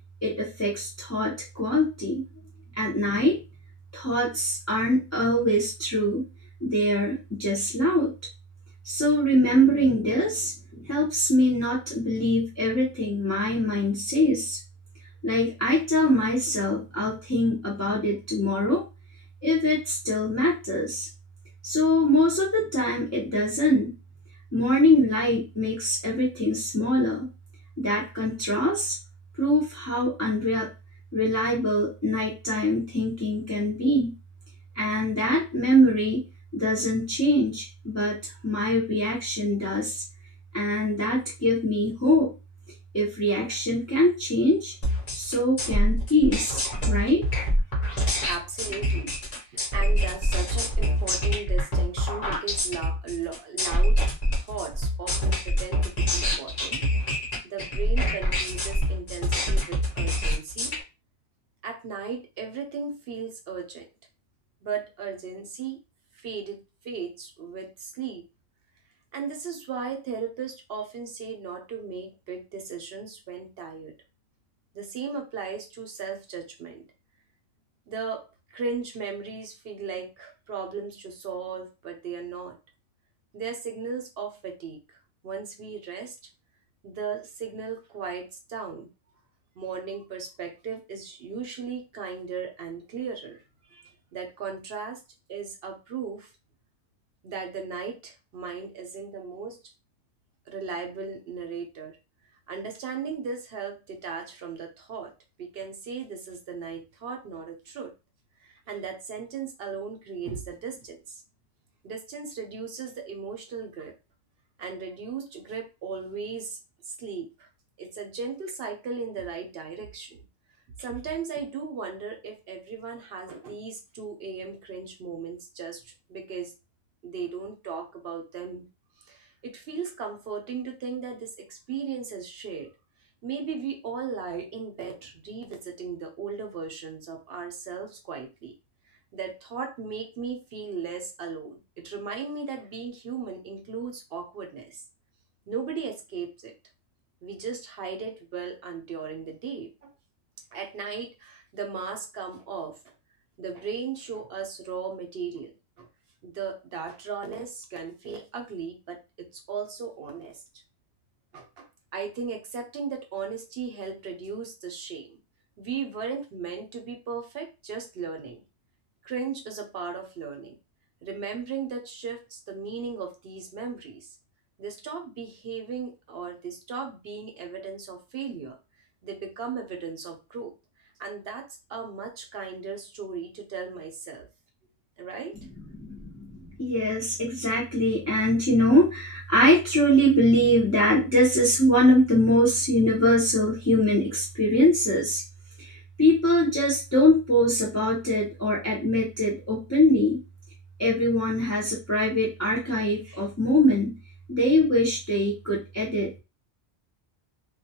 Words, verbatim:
It affects thought quality. At night, thoughts aren't always true, they're just loud. So, remembering this helps me not believe everything my mind says. Like, I tell myself I'll think about it tomorrow if it still matters. So, most of the time, it doesn't. Morning light makes everything smaller. That contrast proves how unreliable nighttime thinking can be. And that memory doesn't change, but my reaction does. And that gives me hope. If reaction can change, so can peace, right? Absolutely. And that's such an important distinction because lou- lou- loud thoughts often pretend to be important. The brain confuses intensity with urgency. At night, everything feels urgent, but urgency faded fades with sleep. And this is why therapists often say not to make big decisions when tired. The same applies to self judgment. The cringe memories feel like problems to solve, but they are not. They are signals of fatigue. Once we rest, the signal quiets down. Morning perspective is usually kinder and clearer. That contrast is a proof that the night mind isn't the most reliable narrator. Understanding this helps detach from the thought. We can say this is the night thought, not a truth. And that sentence alone creates the distance. Distance reduces the emotional grip, and reduced grip always sleep. It's a gentle cycle in the right direction. Sometimes I do wonder if everyone has these two a m cringe moments just because they don't talk about them. It feels comforting to think that this experience is shared. Maybe we all lie in bed revisiting the older versions of ourselves quietly. That thought make me feel less alone. It reminds me that being human includes awkwardness. Nobody escapes it. We just hide it well and during the day. At night, the masks come off. The brain show us raw material. The that rawness can feel ugly, but it's also honest. I think accepting that honesty helped reduce the shame. We weren't meant to be perfect, just learning. Cringe is a part of learning. Remembering that shifts the meaning of these memories. They stop behaving or they stop being evidence of failure. They become evidence of growth. And that's a much kinder story to tell myself. Right? Yes, exactly. And you know, I truly believe that this is one of the most universal human experiences. People just don't post about it or admit it openly. Everyone has a private archive of moments they wish they could edit.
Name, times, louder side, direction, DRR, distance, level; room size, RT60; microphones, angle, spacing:
voice 1, 0.2-2.2 2.7-3.4 3.9-6.2 6.6-8.1 8.8-14.6 15.2-18.8 19.4-21.1 21.6-23.9 24.5-27.3 27.8-29.0 29.4-30.7 31.1-34.2 34.8-36.2 36.5-40.0 40.5-42.3 42.9-44.7 45.1-47.2 185.7-195.2 195.6-200.2 200.8-204.0 204.3-206.1, left 1 dB, 20° left, -5 dB, 0.5 m, -23 dB
sound 1, 44.8-60.8, equal, 45° left, 0.8 m, -25 dB
voice 2, 48.2-54.0 54.4-56.8 57.4-60.8 61.6-63.9 64.6-65.8 66.2-68.2 69.1-73.9 74.7-76.8 77.9-82.6 83.3-85.0 85.2-86.2 86.8-88.9 89.6-93.4 93.7-95.0 95.3-96.3 97.2-99.6 100.5-102.0 102.5-105.1 105.4-107.9 108.4-111.2 111.8-113.9 114.6-116.6 116.9-117.5 117.8-120.2 120.8-125.8 126.1-126.5 127.0-128.7 129.1-132.7 133.2-138.5 139.1-144.8 145.5-146.5 147.2-149.9 150.5-152.8 153.4-155.9 156.2-160.4 161.3-161.7 161.9-165.2 165.6-168.4 169.0-170.6 171.0-174.1 174.6-178.6 179.0-180.5 181.0-184.3 185.0-185.4, right 6 dB, 70° right, 4 dB, 0.8 m, -36 dB
2.2 x 2.1 x 2.7 m, 0.27 s
omnidirectional pair, 1.1 m